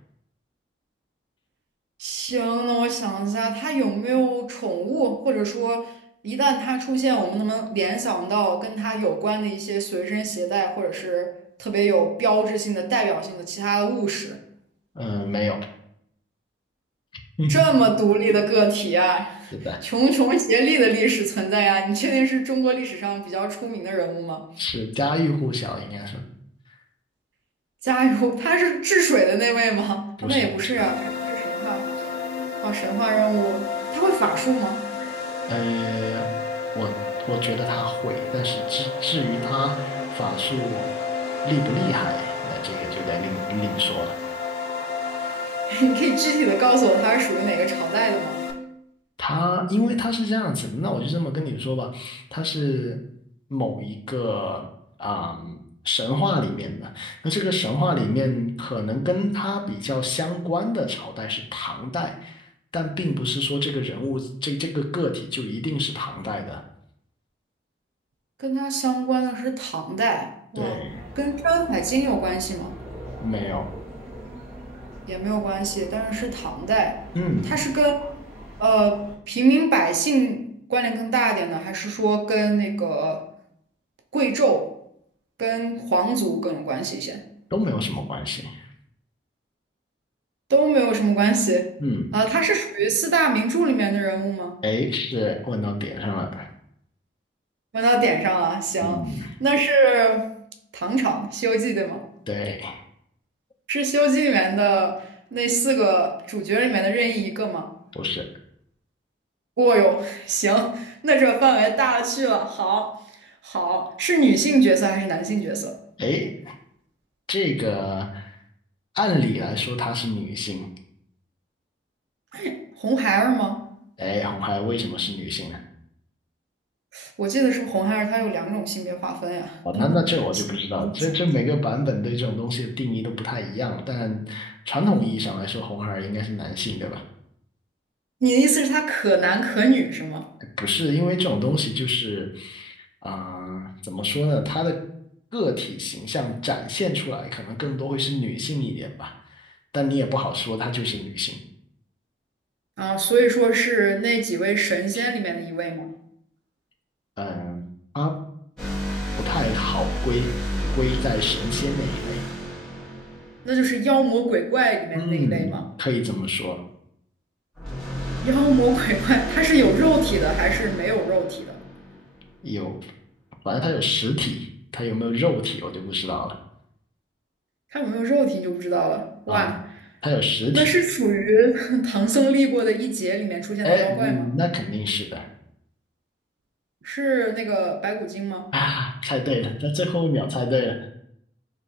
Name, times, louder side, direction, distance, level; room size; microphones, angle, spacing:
voice 1, 2.0-5.9 6.2-11.3 11.6-14.4 17.5-19.5 19.8-24.5 27.8-31.0 31.3-31.9 32.6-33.7 33.9-34.8 45.7-48.4 68.4-70.8 71.2-72.8 75.1-77.0 77.5-78.0 78.6-83.2 84.1-84.7 85.4-87.2 90.5-91.7 92.1-94.5 97.7-99.0 99.4-100.3 100.7-102.0 103.7-107.7 109.6-112.9 113.4-115.7 122.3-123.7 126.9-130.0 130.3-130.4 130.8-131.0 138.2-140.2 152.8-155.9 163.4-165.6 168.2-171.6 177.7-179.6 180.5-184.2 186.8-188.5, right 3 dB, 80° right, 0.4 m, -22 dB
voice 2, 15.0-15.6 17.4-17.6 19.6-19.8 24.6-26.2 30.2-30.7 35.5-36.3 36.7-36.9 37.3-40.8 41.4-44.2 49.2-53.0 53.5-54.7 55.0-55.6 55.8-66.6 70.6-71.0 73.2-73.7 77.1-77.6 87.5-88.7 91.8-92.1 94.6-96.5 98.8-99.3 102.3-102.8 107.9-108.3 116.0-116.6 117.3-118.4 118.9-120.7 124.0-125.6 129.6-137.0 140.6-142.8 143.0-144.8 145.3-151.4 154.9-155.0 157.2-157.7 157.9-158.1 159.2-160.3 160.7-162.2 164.9-166.6 172.4-172.9 173.4-176.3 179.3-179.5 180.0-180.7 183.6-185.3 188.5-190.8, left 2 dB, 25° left, 0.4 m, -26 dB
sound 1, 30.8-48.5, left 5 dB, 70° left, 0.6 m, -30 dB
sound 2, 70.8-79.1, right 1 dB, 40° right, 0.9 m, -40 dB
sound 3, 158.6-164.0 167.5-172.3, equal, 5° left, 1.1 m, -30 dB
6.3 x 2.3 x 2.6 m
head